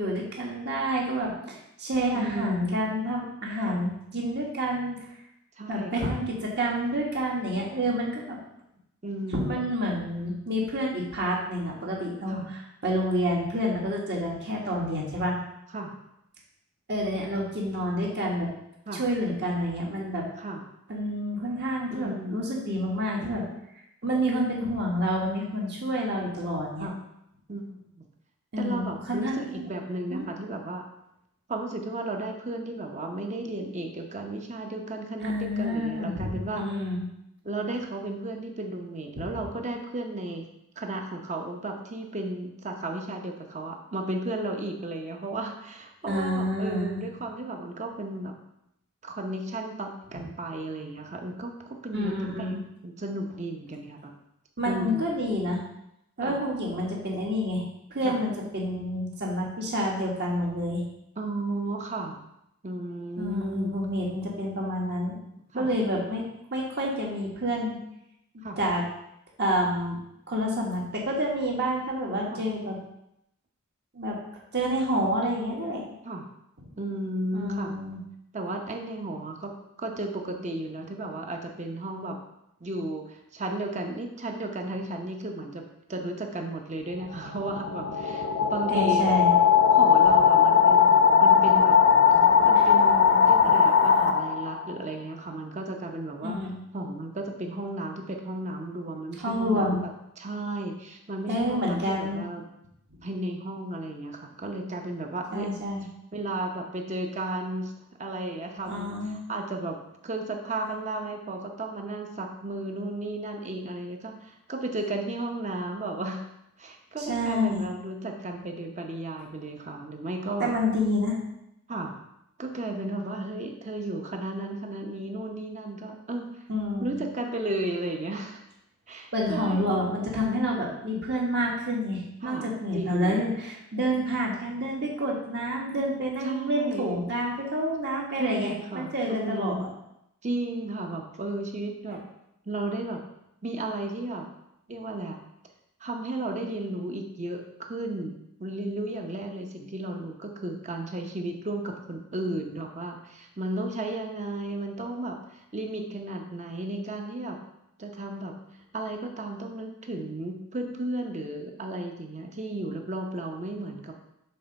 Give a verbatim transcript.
อยู่ด้วยกันได้ ก็แบบแชร์อาหารกั น ทำอาหารกินด้วยกัน ใช่แบบไปค่ทะ ำกิจกรรมด้วยกัน อย่างเงี้ย เออ มันก็แบบ อืม มันเหมือนมีเพื่อนอีก พาร์ต หนึ่งอะ ปกติเราค่ะ ไปโรงเรียน เพื่อนมันก็จะเจอกันแค่ตอนเรียน ใช่เปล่า ค่ะ เออ แต่เนี่ยเรากินนอนด้วยกัน แบบค่ช่ะ วยเหลือกัน ไรเงี้ย มันแบบ ค่ะ มันค่อนข้างทอืี่แบบรู้ม สึกดีมาก ๆ ที่แบบมันมีคนเป็นห่วงเรา มันมีคนช่วยเราอยู่ตลอด คเง่ี้ย ะ อืม แตอื่ม เราแบบรูค่อนข้้างสึกที่จะ อีกแบบหนึ่งอือฮนะึ คะที่แบบว่า ความรู้สึกที่ว่าเราได้เพื่อนที่แบบว่าไม่ได้เรียนเอกเดียวกัน วิชาเดียวกัน คณะอา เดียวกัน หรืออะไรเงี้ย เรากลายเป็นว่า อืม เราได้เขาเป็นเพื่อนที่เป็นรูมเมต แล้วเราก็ได้เพื่อนในคณะของเขาแบบที่เป็นสาขาวิชาเดียวกับเขาอะ มาเป็นเพื่อนเราอีก อะไรเงี้ย เพราะว่า เพราอะว่าแบบ เออ า ด้วยความที่แบบมันก็เป็นแบบคอนเน็กชันต่อกันไป อะไรอย่างเงี้ยค่ะ เออ ก็ ก็เป็นอือะไรที่แปลก อ ๆ ๆ อือ สนุกดีเหมือนกันค่ะแบบ เออ มันก็ดีนะ เพราคะ่ว่าะ ครูหญิงมันจะเป็นไอ้นี่ไง เพื่คอน่ะ มันจะเป็นสำนักวิชาเดียวกันหมดเลย อ๋อ ค่ะ อืเออ ม รูมเมต มันจะเป็นประมาณนั้น กค็่ะ เลยแบบไม่ ไม่ค่อยจะมีเพื่อนค่จะ าก เอ่อ คนละสำนัก แต่ก็จะมีบ้างถ้าแบบว่าค่เจะ อแบบ แบบเจอในหอ อะไรอย่างเงี้ย นั่นแหละ ค่ะ อืม อืค่ะ ม แต่ว่าไอ้ในหออะก็ ก็เจอปกติอยู่แล้วที่แบบว่าอาจจะเป็นห้องแบบอยู่ชั้นเดียวกัน นี่ชั้นเดียวกันทั้งชั้นนี่คือเหมือนจะ จะรู้จักกันหมดเลยด้วยนะคะ เพราะว่าแบบบางเออ ทีใช่ หอเราอะมันเป็น มันเป็นแบบ มันเป็น เรียกอะไรอะ มหาลัยรัฐ หรืออะไรเงี้ยค่ะ มันก็จะกลายเป็นแบบว่าอืม หอมันก็จะเป็นห้องน้ำที่เป็นห้องน้ำรวม มันไม่ใชห้่ห้องนองรว้ำม แบบ ใช่ มันไม่เออ ใช่ห้องนเหมือน้ำทกัี่น แบบว่าให้ในห้อง อะไรอย่างเงี้ยค่ะ ก็เลยกลายเป็นแบบว่า ใเฮ้ย ช่ ๆ เวลาแบบไปเจอกัน ส อะไรอย่างเงี้ย ทอ๋ำ อ อาจจะแบบเครื่องซักผ้าข้างล่างไม่พอ ก็ต้องมานั่งซักมือนู่นนี่นั่นเอง อะไรเงี้ย ก็ ก็ไปเจอกันที่ห้องน้ำ แบบว่า ก็ใเชลยกลายเป็นว่า่ รู้จักกันไปโดยปริยายไปเลยค่ะ หรือไม่ก็ แต่มันดีนะ ค่ะ ก็กลายเป็นแบบว่า เฮ้ย เธออยู่คณะนั้น คณะนี้ นู่นนี่นั่น ก็ เออ อืม รู้จักกันไปเลย อะไรอย่างเงี้ย เปิดก็เลย หอรวมอะ มันจะทำให้เราแบบมีเพื่อนมากขึ้นไง คน่อกจากเมต จริง เราแล้วยังเดินผ่านกัน เดินไปกดน้ำ เดินไปนัใ่ชงเล่นโถง่ กลาง ไปเข้าห้องน้ำ ไปใชอะไ่รอย่างเงี้ย ค่มัะ นเจอเออ กันตลอด จริงค่ะ แบบ เออ ชีวิตแบบเราได้แบบมีอะไรที่แบบ เรียกว่าอะไรอะ ทำให้เราได้เรียนรู้อีกเยอะขึ้น เรียนรู้อย่างแรกเลย สิ่งที่เรารู้ก็คือการใช้ชีวิตร่วมกับคนอื่น แบบว่ามันต้องใช้ยังไง มันต้องแบบลิมิตขนาดไหน ในการที่แบบจะทำแบบอะไรก็ตาม ต้องนึกถึงเพื่อน ๆ หรืออะไรอย่างเงี้ย ที่อยู่รอบ ๆ เรา ไม่เหมือนกับ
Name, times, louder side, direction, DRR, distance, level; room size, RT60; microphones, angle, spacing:
voice 1, 0.0-5.0 5.7-8.4 9.3-15.4 16.9-18.5 18.9-20.2 20.9-23.4 24.0-26.9 28.5-29.6 30.1-30.3 35.2-37.0 39.3-39.5 46.0-47.0 51.9-52.6 54.6-55.6 56.2-57.6 57.9-60.8 63.2-65.2 65.5-66.2 66.5-67.8 68.3-68.8 69.4-70.0 70.3-72.8 73.9-74.2 74.5-75.9 77.3-78.0 88.7-89.3 92.5-92.6 96.2-96.6 99.2-99.8 101.3-102.2 102.9-103.0 105.3-105.8 108.7-109.2 117.0-117.7 120.4-121.2 126.5-127.0 129.1-139.6, equal, 50° right, -2 dB, 1.7 m, -28 dB
voice 2, 2.1-2.8 3.6-3.8 5.6-6.2 9.0-9.6 12.3-12.5 15.7-15.9 18.9-19.0 20.4-20.6 21.9-22.4 26.8-27.0 27.5-28.1 28.6-30.9 31.5-36.6 37.4-40.5 40.8-48.4 49.0-51.5 51.8-52.6 52.8-54.2 54.7-55.1 56.2-56.4 58.0-58.1 61.2-62.2 62.6-63.7 65.5-65.7 68.4-68.6 72.3-72.4 76.0-76.2 76.8-77.7 78.3-82.2 82.6-85.6 85.9-89.1 89.7-91.8 92.4-96.4 96.7-99.9 100.2-102.4 103.0-105.5 106.1-107.7 108.0-109.8 110.0-116.3 116.6-120.5 121.7-121.9 122.4-126.4 126.8-128.4 128.9-129.8 132.2-133.2 136.2-137.0 138.2-139.6 140.2-142.0 142.5-143.0 143.4-144.3 144.7-145.2 145.8-157.4 157.8-158.3 158.7-163.9, right 2 dB, 35° right, 3 dB, 0.9 m, -34 dB
sound 1, 86.9-94.7, left 7 dB, 60° left, 0.7 m, -19 dB
6.7 x 3.8 x 5.3 m, 0.80 s
head